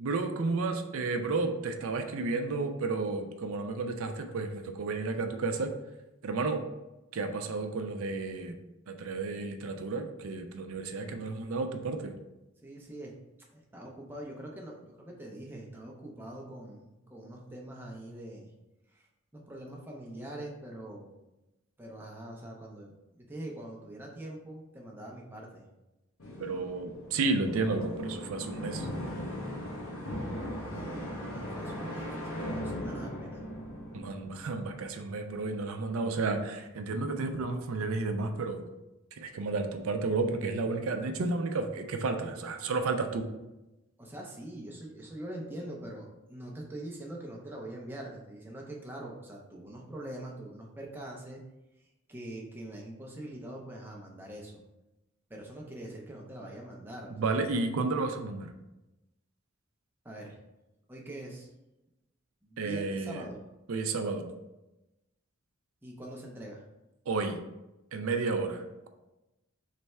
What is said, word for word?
Bro, ¿cómo vas? Eh, bro, te estaba escribiendo, pero como no me contestaste, pues me tocó venir acá a tu casa. Hermano, ¿qué ha pasado con lo de la tarea de literatura que de la universidad que no lo has mandado a tu parte? Sí, sí, es- estaba ocupado. Yo creo que no, yo creo que te dije, estaba ocupado con, con unos temas ahí de unos problemas familiares, pero, pero ajá, o sea, cuando yo te dije que cuando tuviera tiempo te mandaba mi parte. Pero sí, lo entiendo, pero eso fue hace un mes. No, fue hace un mes, fue hace como dos semanas apenas. Man, va casi un mes, bro, y no lo has mandado. O sea, entiendo que tienes problemas familiares y demás, pero tienes que mandar tu parte, bro, porque es la única, de hecho es la única que, que falta. O sea, solo faltas tú. O sea, sí, eso, eso yo lo entiendo, pero no te estoy diciendo que no te la voy a enviar, te estoy diciendo que, claro, o sea, tuve unos problemas, tuve unos percances que, que me han imposibilitado pues a mandar eso. Pero eso no quiere decir que no te la vaya a mandar, o sea, Vale, ¿y cuándo lo vas a mandar? a ver, ¿hoy qué es? Viernes, sábado. Eh, hoy es sábado. ¿Y cuándo se entrega? Hoy, en media hora.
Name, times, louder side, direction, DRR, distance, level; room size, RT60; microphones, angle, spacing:
voice 1, 0.0-5.7 6.2-6.6 7.1-8.5 8.9-12.1 26.4-28.9 33.9-38.6 39.2-43.3 57.2-58.5 62.6-63.3 63.7-64.2 67.1-67.4 67.9-68.9, right 3 dB, 75° right, 6 dB, 0.4 m, -32 dB
voice 2, 12.6-13.1 13.5-18.5 18.9-19.0 19.3-21.1 21.8-25.7 30.5-33.4 44.0-51.4 52.1-54.6 55.3-57.4 60.0-60.4 60.9-61.5 62.4-63.4 65.8-66.6, right 1 dB, 10° right, -2 dB, 0.5 m, -43 dB
sound 1, 26.2-35.0, equal, 80° left, 0.9 m, -38 dB
3.3 x 3.2 x 4.2 m, 0.98 s
head